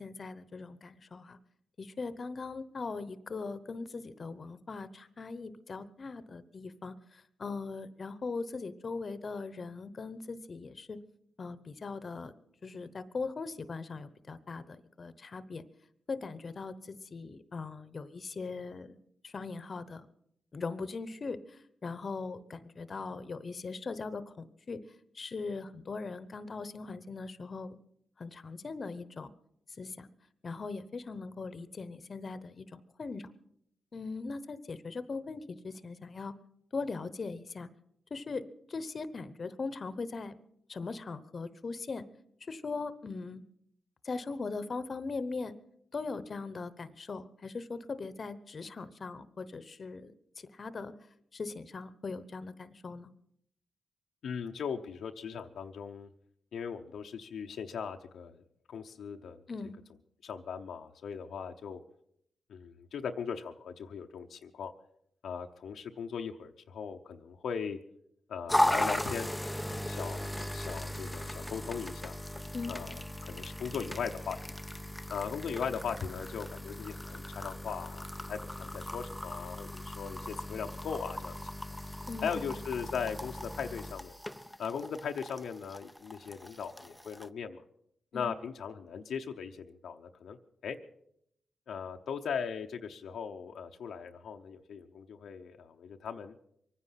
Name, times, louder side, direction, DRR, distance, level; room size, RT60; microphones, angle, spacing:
voice 1, 0.0-1.4 1.8-11.0 11.4-12.3 12.6-15.6 16.1-19.0 19.2-20.0 20.5-24.8 25.1-27.8 28.2-29.3 29.8-30.1 30.4-33.3 33.9-36.3 36.7-37.7 38.1-38.4 38.7-40.3 40.7-42.1 42.4-43.4 44.0-45.5 45.9-50.9 51.3-53.1 59.5-59.7 72.5-72.7 82.1-82.6 88.1-88.3, left 4 dB, 45° left, 15 dB, 0.9 m, -40 dB
voice 2, 54.2-56.1 56.5-58.4 58.7-59.4 60.2-61.8 62.5-64.7 65.2-67.8 68.3-69.3 69.7-72.1 72.7-74.4 75.1-81.5 82.2-84.2 84.6-87.6 88.1-90.4 90.6-90.8 91.7-96.3, left 6 dB, 80° left, 4 dB, 0.7 m, -39 dB
sound 1, 68.5-87.3, left 1 dB, 5° left, 0.5 m, -37 dB
23.5 x 9.9 x 5.8 m, 0.73 s
cardioid pair, 70°, 0 cm